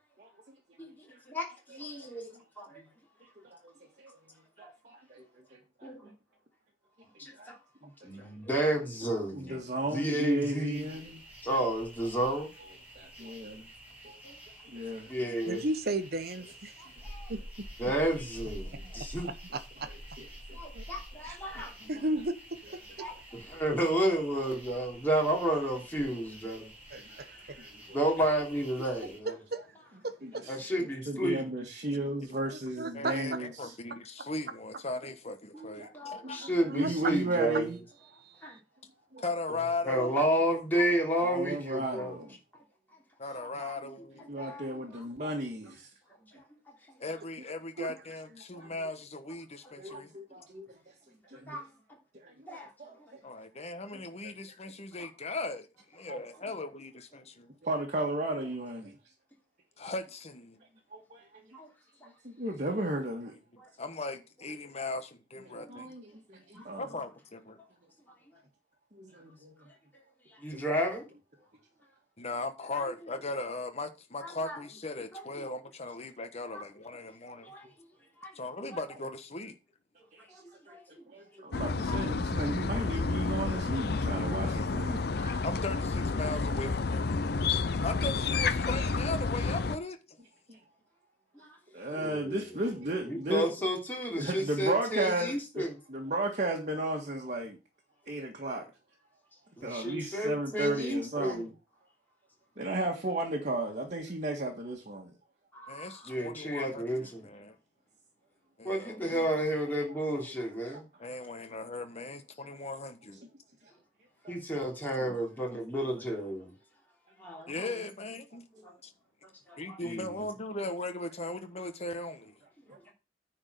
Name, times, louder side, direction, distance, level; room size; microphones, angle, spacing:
voice 1, 0.8-2.8 4.6-4.7 5.8-5.9 7.2-7.5 8.0-9.6 9.9-10.9 11.4-12.5 15.0-15.6 16.8-17.3 17.8-19.3 20.5-21.9 23.0-26.7 27.9-29.3 30.5-31.5 35.5-37.7 38.4-38.6 39.9-42.1 43.6-43.8 44.2-45.0 46.3-46.4 46.9-47.0 48.5-48.7 49.9-50.0 51.5-51.7 52.5-52.7 61.5-61.7 65.5-65.8 66.5-66.6 70.3-71.1 72.7-72.8 74.2-74.6 75.4-75.5 76.5-76.6 77.4-77.6 78.2-78.3 80.3-80.8 81.5-82.0 85.2-85.4 91.3-91.5 91.9-92.5 93.0-95.8 99.6-101.5 105.5-107.3 108.6-110.9 114.3-116.5 117.2-117.7 118.5-118.7 119.5-120.2, right 1 dB, 10° left, 3.2 m, -32 dB
voice 2, 3.4-3.7 4.0-4.1 4.6-5.3 7.3-7.5 7.8-8.1 9.3-11.2 12.9-13.6 14.6-15.1 20.2-20.6 21.5-21.9 24.7-24.8 27.1-27.3 27.6-28.0 30.2-30.3 30.8-33.7 35.8-35.9 36.2-36.4 36.7-37.8 39.1-39.2 41.2-42.3 43.8-43.9 44.3-45.9 48.5-48.7 49.8-50.7 51.3-51.6 52.2-53.2 54.6-54.7 56.1-56.2 57.6-59.0 60.9-61.4 62.2-63.3 65.5-66.9 68.9-69.5 70.5-70.6 80.1-80.4 80.7-85.0 86.5-86.6 90.5-90.6 91.7-93.5 94.2-95.6 95.9-97.6 98.1-98.6 99.6-101.5 102.6-105.1 109.1-109.3 114.2-114.4 122.7-122.8, right 1 dB, 45° right, 1.7 m, -35 dB
sound 1, 10.7-29.2, equal, 10° right, 5.3 m, -48 dB
voice 3, 15.5-16.7 17.3-17.4 18.7-18.9 19.2-19.9 20.7-20.8 21.2-21.4 21.9-22.8 26.9-27.6 29.3-29.6 30.0-30.5 32.8-33.4 36.3-37.1 38.2-38.3 47.8-47.9, right 2 dB, 60° right, 1.1 m, -35 dB
voice 4, 32.9-36.4 39.2-40.1 43.2-44.2 47.0-50.1 53.2-57.5 59.8-60.6 63.8-65.9 66.8-67.6 72.2-77.5 78.3-79.6 84.4-84.7 85.4-87.2 87.8-90.0 105.7-107.6 108.6-109.1 111.0-113.2 115.0-115.2 115.5-115.6 117.5-118.5 118.8-118.9 119.6-122.4, left 2 dB, 40° left, 1.3 m, -38 dB
sound 2, 81.5-89.8, left 4 dB, 65° left, 0.7 m, -30 dB
9.7 x 4.5 x 6.8 m
head